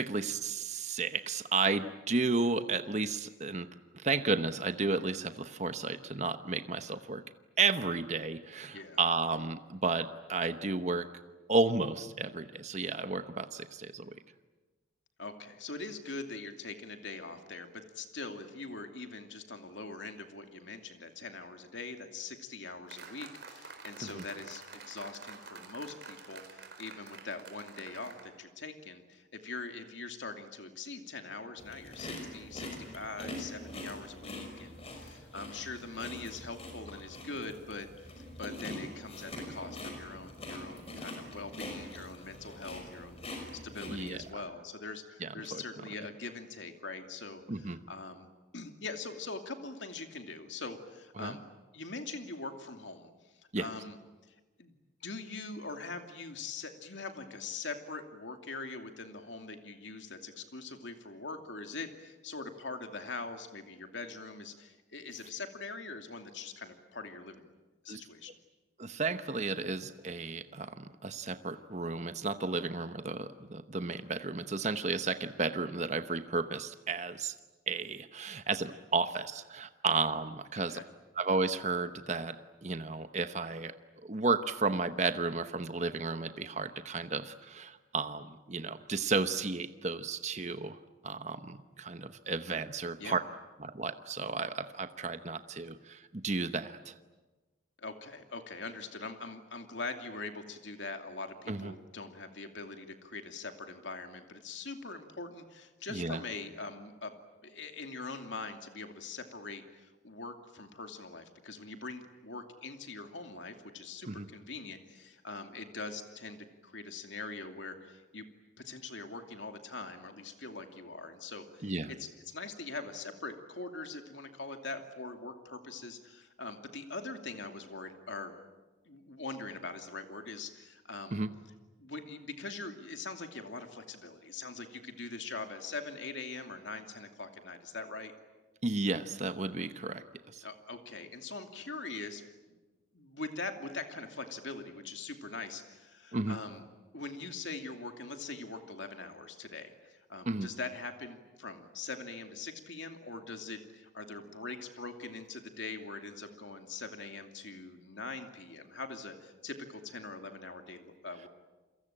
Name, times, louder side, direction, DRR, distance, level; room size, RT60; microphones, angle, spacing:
voice 1, 0.0-3.7 4.0-7.2 7.6-11.1 11.5-14.1 24.0-24.2 43.9-44.2 45.2-45.6 47.5-47.8 51.2-51.3 53.5-53.7 67.9-68.0 68.8-77.3 77.7-80.8 81.2-83.7 84.0-90.8 91.0-93.2 93.6-96.9 101.5-101.7 105.9-106.2 114.1-114.3 121.6-121.9 131.1-131.3 138.6-140.4 146.1-146.4 150.3-150.5, right 3 dB, 35° right, 10 dB, 1.0 m, -33 dB
voice 2, 15.2-37.9 38.2-48.3 48.5-51.5 51.7-54.0 54.2-54.7 55.0-67.5 67.8-68.3 80.7-80.8 93.0-93.2 97.8-107.2 107.4-118.3 118.6-128.3 128.8-131.2 131.8-138.1 140.4-142.2 142.5-142.6 142.9-146.7 146.9-161.3, left 3 dB, 75° left, 6 dB, 2.6 m, -43 dB
sound 1, 22.9-28.3, right 4 dB, 60° right, 4.6 m, -49 dB
sound 2, 31.6-44.3, left 1 dB, 30° left, 5.6 m, -44 dB
29.0 x 23.0 x 8.9 m, 1.2 s
head